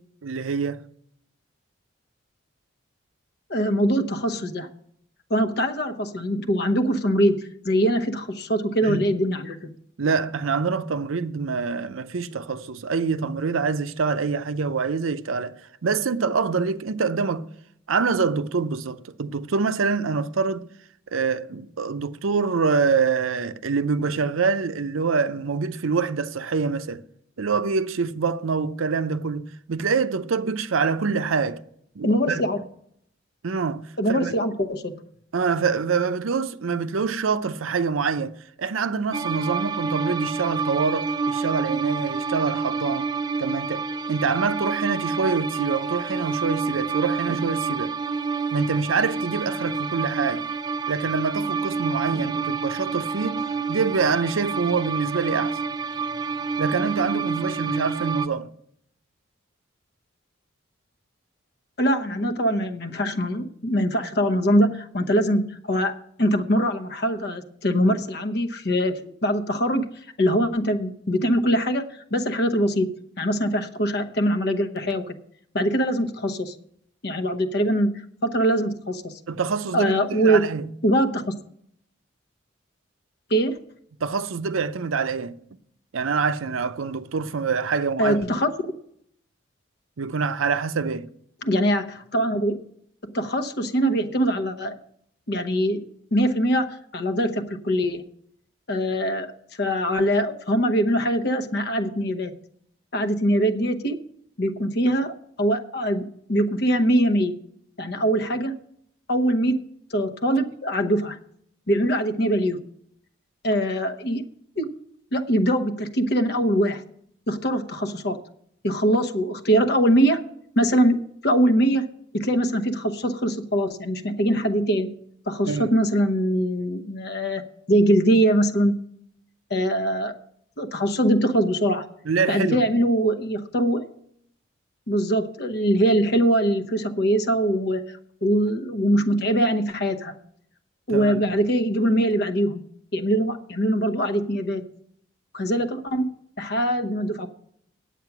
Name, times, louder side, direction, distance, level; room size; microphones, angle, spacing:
voice 1, 0.2-0.8 8.8-9.1 10.0-15.6 15.8-17.5 17.9-20.7 21.1-27.0 27.4-31.6 32.0-32.4 33.4-34.3 35.3-43.1 43.4-47.9 48.5-50.4 50.9-55.6 56.6-58.5 79.3-80.7 84.0-85.3 85.9-88.3 90.0-91.1 125.5-125.7 132.1-132.6 140.9-141.3, right 5 dB, 90° right, 0.6 m, -25 dB
voice 2, 3.5-4.7 5.3-9.7 32.0-32.6 34.0-34.9 61.8-69.9 70.2-71.8 72.1-75.1 75.5-76.5 77.0-79.2 79.7-80.5 80.8-81.4 83.3-83.6 88.0-88.7 91.4-92.6 93.0-94.8 95.3-95.8 96.1-98.1 98.7-99.3 99.6-102.3 102.9-104.0 104.4-107.4 107.8-108.5 109.1-109.7 109.9-111.2 111.7-112.6 113.4-114.2 114.6-114.7 115.1-116.8 117.3-118.2 118.6-120.2 120.6-121.9 122.1-124.9 125.3-127.4 127.7-128.8 129.5-130.1 130.6-131.9 132.3-133.9 134.9-140.1 140.9-142.6 142.9-144.7 145.3-147.3, equal, 50° left, 0.9 m, -22 dB
sound 1, 39.1-58.3, right 5 dB, 20° right, 0.5 m, -28 dB
9.2 x 8.4 x 5.9 m
head